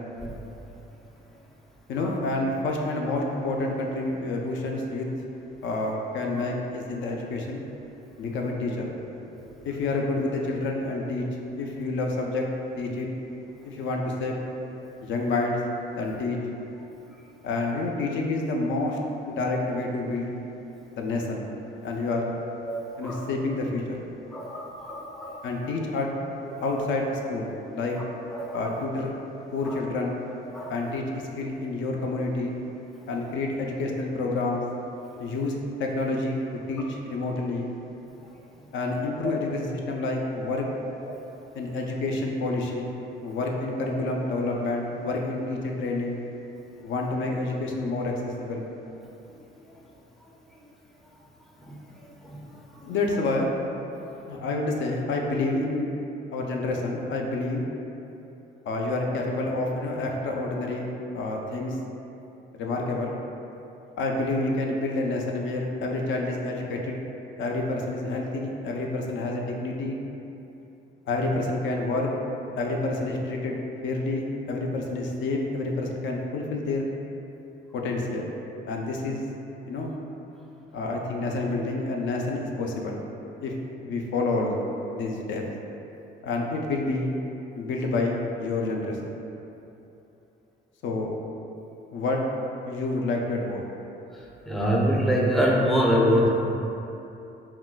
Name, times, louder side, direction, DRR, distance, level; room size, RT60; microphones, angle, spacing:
voice 1, 1.9-5.1 5.6-7.6 8.2-8.9 9.6-11.3 11.6-12.5 12.8-13.1 13.6-14.4 15.0-15.6 15.9-16.4 17.4-19.0 19.2-20.3 20.9-21.4 21.8-22.3 23.0-24.0 25.4-26.1 26.6-28.0 28.5-29.2 29.5-30.2 30.7-32.6 33.1-34.6 35.2-36.4 36.7-37.7 38.7-40.7 41.6-42.9 43.2-46.2 46.8-48.6 52.8-53.5 54.3-55.9 56.3-57.7 58.7-60.9 61.1-61.8 62.5-63.1 64.0-67.0 67.4-70.0 71.1-72.1 72.6-74.2 74.5-76.9 77.7-78.3 78.6-79.2 79.7-79.9 80.7-83.0 83.4-84.6 84.9-85.4 86.2-87.1 87.6-89.1 90.8-91.1 91.9-92.2 92.7-93.6, left 2 dB, 70° left, 0 dB, 0.4 m, -28 dB
voice 2, 22.7-23.2 24.3-25.4 26.5-26.6 28.3-28.6 29.7-29.8 30.5-30.7 35.0-35.1 41.0-41.2 51.7-52.1 52.3-52.4 94.5-96.3, equal, ahead, -3 dB, 0.4 m, -25 dB
3.7 x 2.2 x 2.3 m, 2.9 s
cardioid pair, 90°, 20 cm